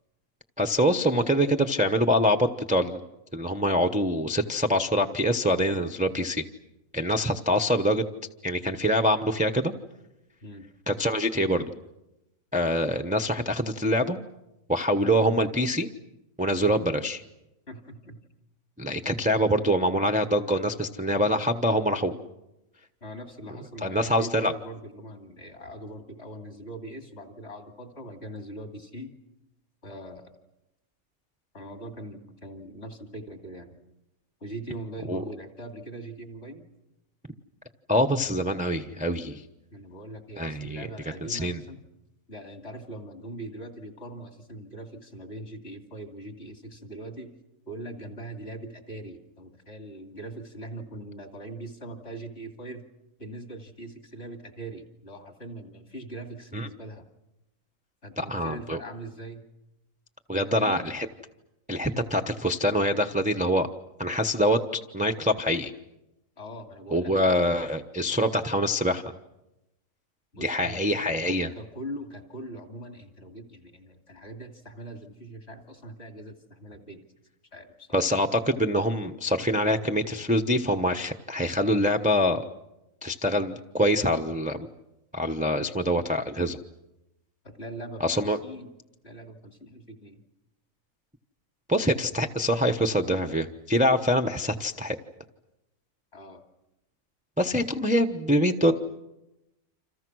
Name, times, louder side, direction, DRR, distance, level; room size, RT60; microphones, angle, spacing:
voice 1, 0.6-3.0 3.3-6.4 6.9-8.0 8.4-9.7 10.9-11.7 12.5-14.2 14.7-15.9 16.4-17.2 18.8-22.1 23.8-24.5 35.1-35.2 37.9-39.4 40.4-40.9 41.3-41.6 56.5-56.7 58.2-58.8 60.3-61.1 61.7-63.7 64.0-64.6 64.9-65.7 66.9-69.0 70.4-71.5 77.9-82.4 83.0-84.7 85.1-86.6 88.0-88.4 91.7-95.0 97.4-98.7, equal, 5° right, 4 dB, 0.8 m, -25 dB
voice 2, 10.4-10.7 17.7-18.2 23.0-29.1 29.8-30.3 31.5-33.8 34.4-36.6 39.7-41.8 42.3-47.3 47.7-52.9 53.2-57.1 58.0-59.4 60.3-60.8 66.4-67.5 70.3-77.0 77.5-78.0 87.4-88.7 89.0-90.2 96.1-96.4, right 1 dB, 45° left, 5 dB, 3.0 m, -41 dB
29.0 x 27.0 x 6.3 m, 0.93 s
omnidirectional pair, 1.6 m